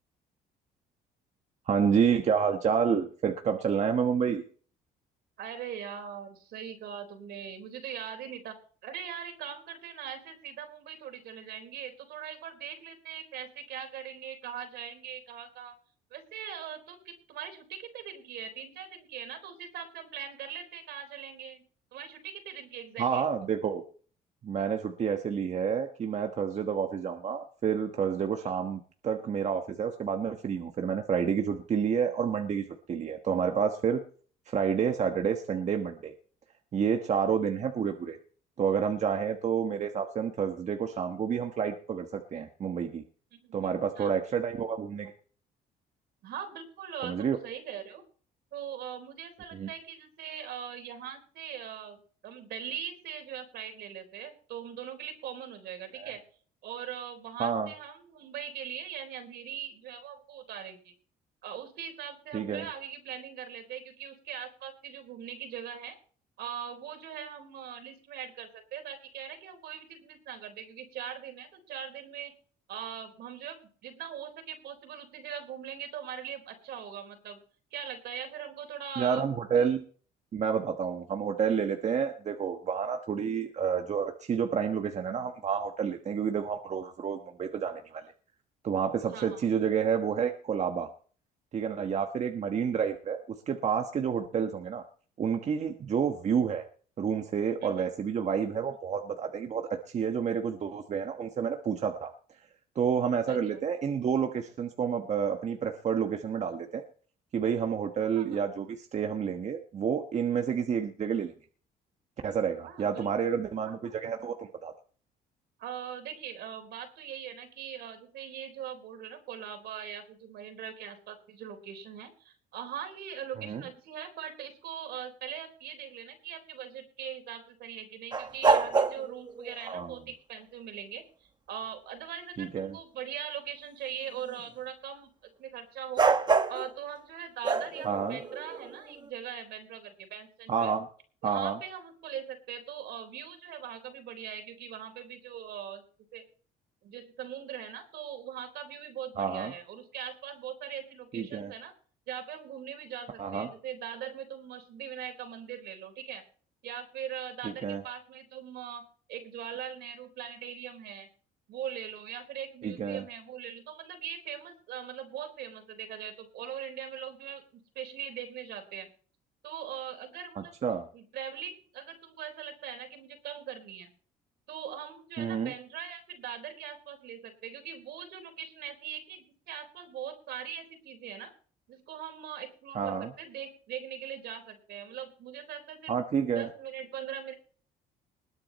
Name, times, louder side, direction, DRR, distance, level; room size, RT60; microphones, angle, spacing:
voice 1, 1.7-4.4 23.0-23.8 24.4-34.0 34.5-36.1 36.7-38.2 38.6-43.0 43.5-45.1 47.0-47.4 49.5-49.7 55.9-56.1 57.4-57.7 62.3-62.7 79.0-79.8 80.3-88.0 88.6-90.9 91.5-94.8 95.2-96.6 97.0-102.1 102.7-106.8 107.3-111.3 112.2-114.7 123.4-123.6 129.7-129.9 132.4-132.8 137.8-138.2 140.5-140.9 141.2-141.6 149.2-149.5 151.1-151.5 153.2-153.5 157.4-157.8 162.6-163.0 170.4-170.9 175.2-175.5 182.7-183.1 185.9-186.5, right 7 dB, 40° right, 5 dB, 1.3 m, -29 dB
voice 2, 5.4-8.5 8.8-15.7 16.1-21.6 21.9-23.3 43.3-44.1 46.2-48.0 48.5-56.2 56.6-60.9 61.4-66.0 66.4-72.3 72.7-73.6 73.8-77.4 77.7-79.2 79.6-79.7 89.0-89.5 97.6-97.9 103.3-103.6 108.0-108.5 112.6-113.3 113.7-113.9 115.6-135.1 135.4-136.1 136.5-140.7 141.2-145.8 146.1-146.2 146.8-151.7 152.1-156.2 156.6-158.8 159.1-161.1 161.5-167.4 167.7-168.9 169.4-170.5 170.9-173.9 174.5-181.3 181.7-185.9 186.4-187.3, right 9 dB, 75° right, 6 dB, 4.1 m, -41 dB
sound 1, 128.1-129.7 136.0-136.7 137.4-138.9, right 4 dB, 25° right, 1.0 m, -26 dB
20.5 x 8.7 x 4.1 m, 0.43 s
cardioid pair, 110°, 17 cm